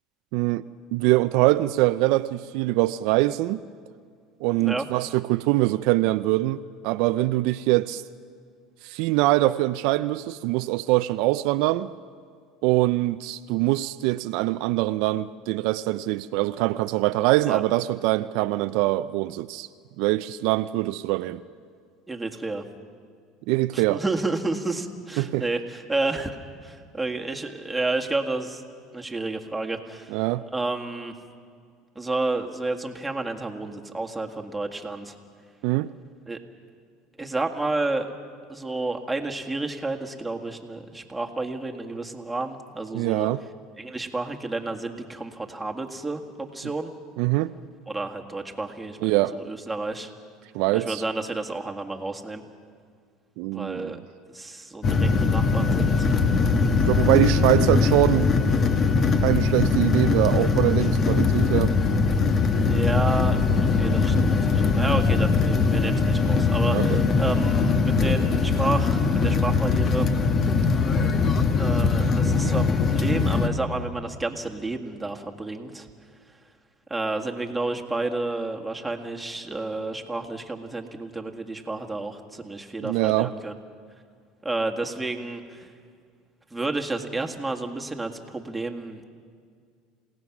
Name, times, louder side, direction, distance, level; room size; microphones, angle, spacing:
voice 1, 0.3-0.6 0.9-3.6 4.4-8.0 8.8-11.9 12.6-19.7 20.0-21.4 23.5-24.0 25.2-25.4 30.1-30.4 35.6-35.9 42.9-43.4 47.2-47.5 49.0-49.4 50.5-51.0 53.4-54.0 56.9-58.3 59.2-61.8 66.7-67.0 82.8-83.3, right 18 dB, 70° right, 0.5 m, -23 dB
voice 2, 22.1-22.6 23.7-26.4 26.6-28.6 28.9-30.2 30.5-31.2 32.0-35.2 36.3-36.4 37.2-38.1 38.5-43.3 43.8-46.9 47.9-50.1 50.7-52.4 53.5-54.0 54.3-56.1 60.2-60.5 62.7-70.1 71.6-75.9 76.9-83.5 84.4-85.7 86.5-89.1, right 2 dB, 10° right, 1.8 m, -30 dB
sound 1, 54.8-73.5, left 4 dB, 40° left, 1.4 m, -21 dB
28.0 x 17.5 x 6.0 m
supercardioid pair, 110°, 0 cm